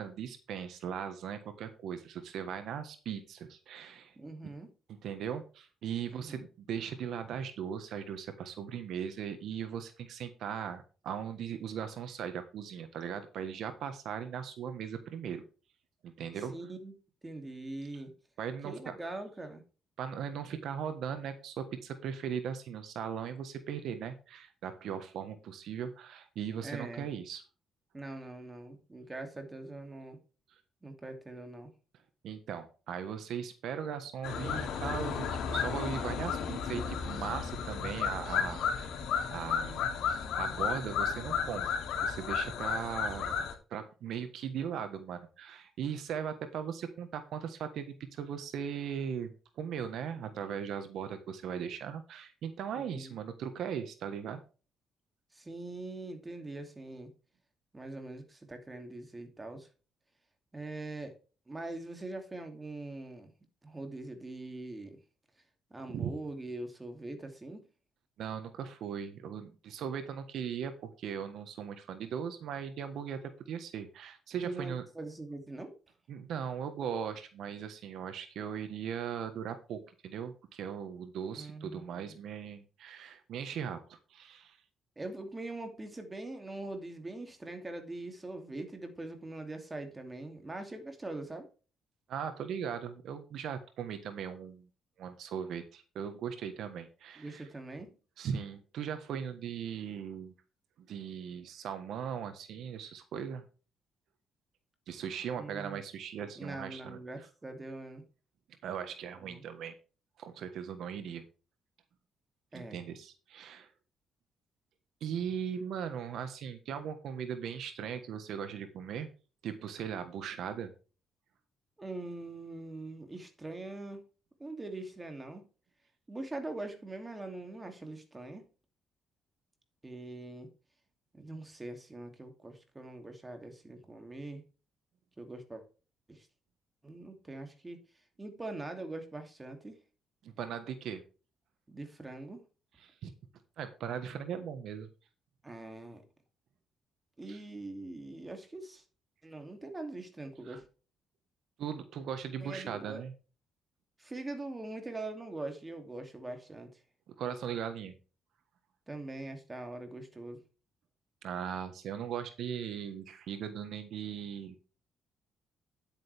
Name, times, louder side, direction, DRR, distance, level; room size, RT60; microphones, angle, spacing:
voice 1, 0.0-4.1 5.0-15.4 16.0-16.5 18.4-18.9 20.0-27.4 32.2-40.1 40.4-41.7 42.0-43.4 43.7-54.4 65.9-66.1 68.2-73.2 73.5-74.8 76.1-84.6 92.1-94.6 95.0-97.5 98.2-100.3 100.9-103.4 104.9-107.0 108.6-109.7 110.2-111.2 112.5-113.7 115.0-119.1 119.4-120.7 140.2-141.0 142.8-143.1 143.6-144.9 147.3-147.4 150.5-150.6 151.6-153.1 157.2-157.9 161.2-164.6, right 8 dB, 75° right, 9 dB, 1.4 m, -39 dB
voice 2, 4.2-4.7 6.1-6.5 16.3-16.9 17.2-18.1 18.6-19.6 26.6-27.1 27.9-30.2 30.8-31.7 52.8-53.2 55.3-57.1 57.7-59.7 60.5-61.1 61.5-63.3 63.6-65.0 65.7-67.7 74.4-75.7 81.3-82.2 85.0-91.5 97.2-97.9 105.4-105.8 106.4-108.0 109.3-109.4 112.5-112.9 121.8-124.0 124.4-125.5 126.1-128.4 129.8-130.5 131.1-134.4 135.2-135.6 136.1-136.3 136.8-137.8 138.2-139.8 141.7-142.4 145.4-146.0 147.2-148.8 149.2-150.7 152.4-153.0 154.0-156.8 158.9-160.4, right 2 dB, 20° right, 5 dB, 2.8 m, -43 dB
sound 1, 34.2-43.5, left 7 dB, 80° left, 2.7 m, -33 dB
10.0 x 8.9 x 3.5 m, 0.35 s
cardioid pair, 90°, 0 cm